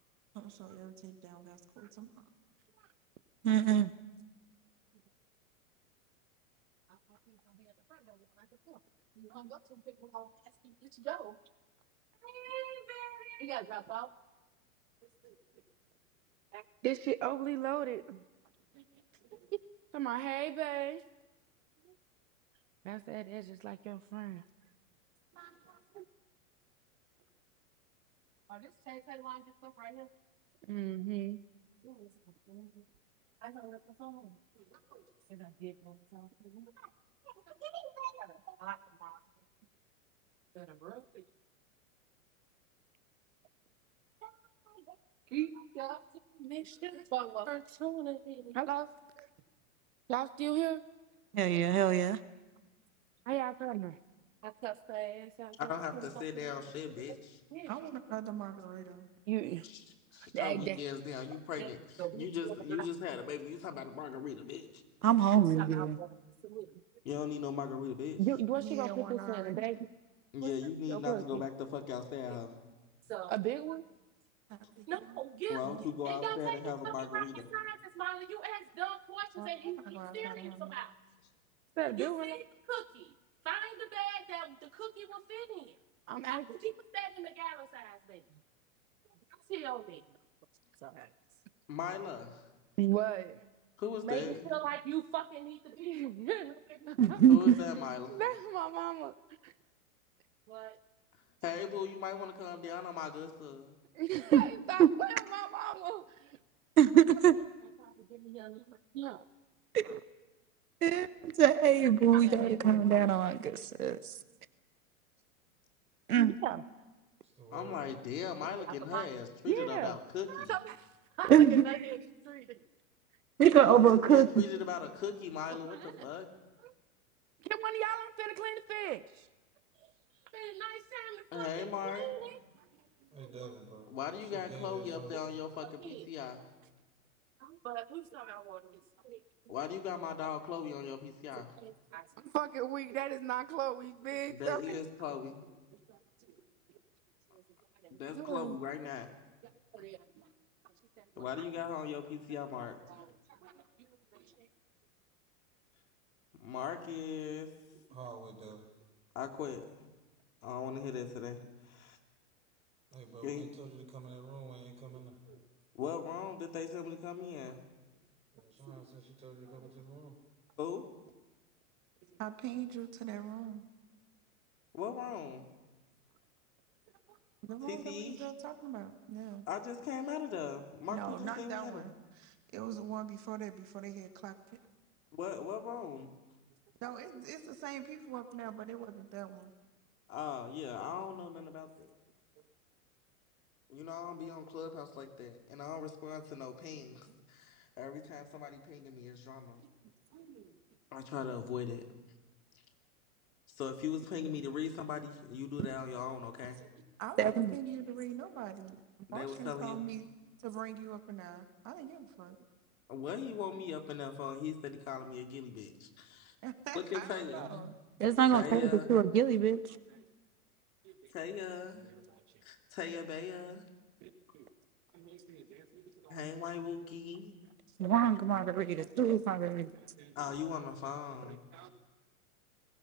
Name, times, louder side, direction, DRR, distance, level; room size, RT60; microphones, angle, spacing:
voice 1, 0.3-2.1 9.3-9.4 15.2-15.4 18.7-19.5 25.3-26.0 34.6-35.1 37.5-37.6 57.7-59.1 68.5-69.7 74.5-75.2 75.6-75.8 79.4-80.7 122.6-122.7 125.9-126.0 132.6-133.2 133.5-133.6 138.7-138.8 142.1-142.2 144.5-144.6 145.7-146.8 149.4-149.5 150.0-150.3 152.9-153.1 153.4-153.6 154.1-154.3 164.9-165.4 168.7-168.8 169.5-169.7 172.1-173.7 177.1-177.2 177.5-179.4 180.9-184.6 186.8-189.5 199.6-199.7 200.1-200.6 206.6-208.8 209.1-210.1 210.4-212.4 216.4-217.8 219.5-220.1 220.8-221.1 221.8-222.4 224.0-224.5 224.9-226.3 226.8-227.0 227.7-227.8 228.7-229.2 229.6-230.3 231.2-231.7, right 13 dB, 40° right, 8 dB, 2.0 m, -45 dB
voice 2, 3.4-3.9 51.3-52.2 65.0-66.0 97.0-97.6 104.3-104.4 104.8-104.9 106.8-107.4 109.7-110.0 110.8-114.1 116.1-116.3 121.3-121.6 123.4-124.4 207.2-207.5 218.0-219.6 227.8-229.7, right 10 dB, 85° right, 14 dB, 1.1 m, -25 dB
voice 3, 7.3-8.8 9.2-10.3 10.6-11.4 12.2-14.1 16.5-18.2 19.5-19.6 19.9-21.0 21.8-21.9 22.8-24.4 25.9-26.0 28.5-30.1 30.7-31.4 31.8-32.1 32.5-32.8 33.4-34.4 35.3-36.9 37.3-37.4 37.6-39.2 40.5-41.2 44.2-44.3 44.7-45.0 45.3-46.0 46.4-48.9 49.2-49.3 50.1-50.8 53.3-54.0 54.4-56.1 57.5-57.7 59.3-59.7 60.2-60.8 61.6-61.7 62.0-62.9 65.3-66.1 66.4-66.8 68.2-69.8 70.4-70.5 70.9-71.4 72.3-72.4 73.1-73.9 74.9-75.6 76.0-80.9 81.8-83.1 83.4-85.8 86.1-88.2 89.5-90.0 90.8-91.1 92.8-93.4 94.0-97.2 98.1-99.1 99.4-99.5 100.5-100.8 103.9-106.4 107.8-109.2 112.1-112.8 116.2-116.6 118.6-118.7 118.9-119.1 119.5-120.0 120.3-120.9 121.2-122.0 122.2-122.6 125.5-126.1 126.6-126.7 127.4-129.3 129.8-129.9 130.3-132.4 133.2-133.3 135.6-136.1 137.4-138.7 139.0-139.2 141.6-144.8 147.3-147.4 147.8-148.6 149.7-150.0 151.0-151.2 152.9-153.1 154.4-154.5, right 15 dB, 60° right, 16 dB, 0.8 m, -39 dB
voice 4, 55.7-57.4 59.6-59.8 60.1-64.8 67.0-68.2 70.3-72.5 75.5-77.4 91.7-92.4 93.8-94.5 97.1-98.2 101.4-103.8 113.9-114.0 117.5-120.5 123.6-126.3 131.3-132.3 133.9-136.4 139.5-141.5 144.3-145.4 148.0-149.1 149.8-149.9 151.2-152.8 156.4-157.5 159.1-159.9 160.4-162.0 163.2-163.5 165.8-167.6 170.6-170.8 174.7-175.5 177.7-178.1 179.5-181.8 185.2-186.1 190.1-191.9 193.7-199.6 200.9-201.8 203.5-206.6 209.1-209.8 212.9-216.3 216.7-217.7 218.3-218.9 221.1-221.8 222.4-223.6 226.1-227.4 230.1-231.4, left 8 dB, 70° left, 5 dB, 2.9 m, -40 dB
voice 5, 117.2-118.0 133.1-133.9 134.2-135.1 157.9-158.7 162.9-165.2 168.3-170.2, right 5 dB, 15° right, 4 dB, 4.8 m, -49 dB
28.5 x 21.0 x 5.7 m, 1.1 s
hypercardioid pair, 120°, 43 cm